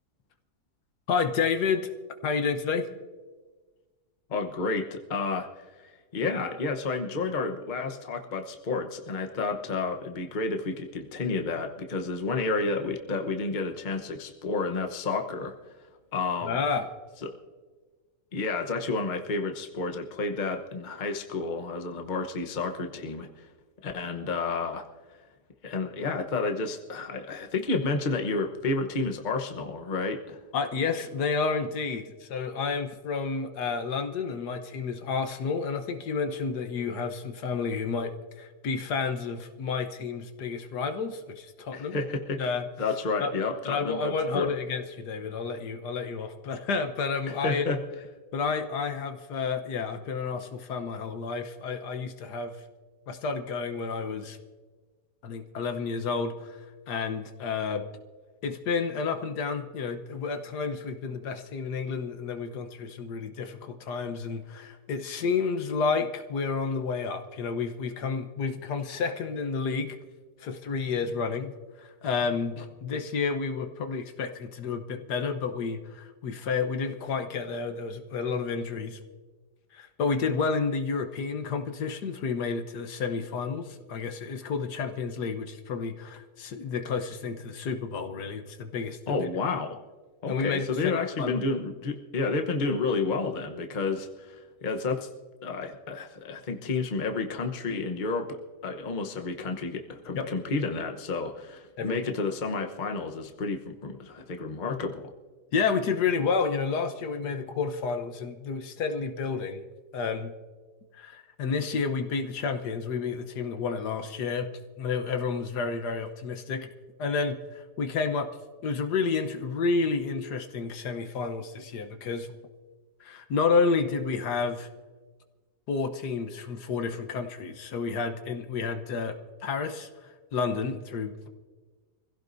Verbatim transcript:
Hi, David. How are you doing today? Oh, great. Uh, yeah, yeah. So I enjoyed our last talk about sports, and I thought uh, it'd be great if we could continue that because there's one area that we that we didn't get a chance to explore, and that's soccer. Um, Ah, so yeah, it's actually one of my favorite sports. I played that in high school. I was on the varsity soccer team, and uh, and yeah, I thought I just I, I think you had mentioned that your favorite team is Arsenal, right? uh, yes, they are indeed. So I am from uh, London, and my team is Arsenal. And I think you mentioned that you have some family who might be fans of my team's biggest rivals, which is Tottenham. Uh, That's right. but Yep, but I, Tottenham I won't hold it Hotspur. against you, David. I'll let you I'll let you off. But but um I but I I have uh, yeah I've been an Arsenal fan my whole life. I I used to have I started going when I was I think eleven years old, and uh, it's been an up and down. You know, at times we've been the best team in England, and then we've gone through some really difficult times. And it seems like we're on the way up. You know, we've we've come we've come second in the league for three years running. Um, this year we were probably expecting to do a bit better, but we we failed. We didn't quite get there. There was a lot of injuries. But we did well in the European competitions. We made it to the semi-finals. I guess it's called the Champions League, which is probably the closest thing to the Super Bowl, really. It's the biggest Oh, division. wow. And we Okay, made it so to they've actually been semi-finals. doing, do, yeah, they've been doing really well then because, yeah, it's, that's I I think teams from every country in Europe, uh, almost every country get, com- Yep. compete in that. So to make it Every to the semifinals is pretty, I think, remarkable. Yeah, we did really well. You know, last year we made the quarterfinals and they were steadily building. Um, And this year we beat the champions. We beat the team that won it last year. And everyone was very, very optimistic. And then we came up. It was a really, int really interesting semi-finals this year because not only did we have four teams from four different countries, so we had in we had uh, Paris, London through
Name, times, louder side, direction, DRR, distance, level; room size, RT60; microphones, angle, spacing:
voice 1, 1.1-1.9 2.2-2.9 16.4-16.9 30.5-42.0 42.4-42.7 43.2-43.3 43.6-47.6 48.3-52.6 53.1-54.4 55.2-57.9 58.4-70.0 70.4-79.0 79.7-89.1 90.3-91.4 100.1-100.3 101.8-102.0 105.5-109.6 109.9-110.3 110.9-114.5 114.8-116.7 117.0-118.4 118.6-122.3 123.0-124.7 125.7-131.3, left 5 dB, 75° left, 7 dB, 1.6 m, -30 dB
voice 2, 4.3-5.5 5.8-15.5 16.1-16.6 17.2-17.3 18.3-23.5 23.8-24.9 25.6-30.4 41.7-42.4 42.8-44.5 47.4-47.8 89.1-89.8 90.2-95.1 95.4-98.4 98.6-105.1, left 3 dB, 35° left, 4 dB, 1.0 m, -30 dB
26.0 x 16.0 x 2.7 m, 1.4 s
omnidirectional pair, 1.7 m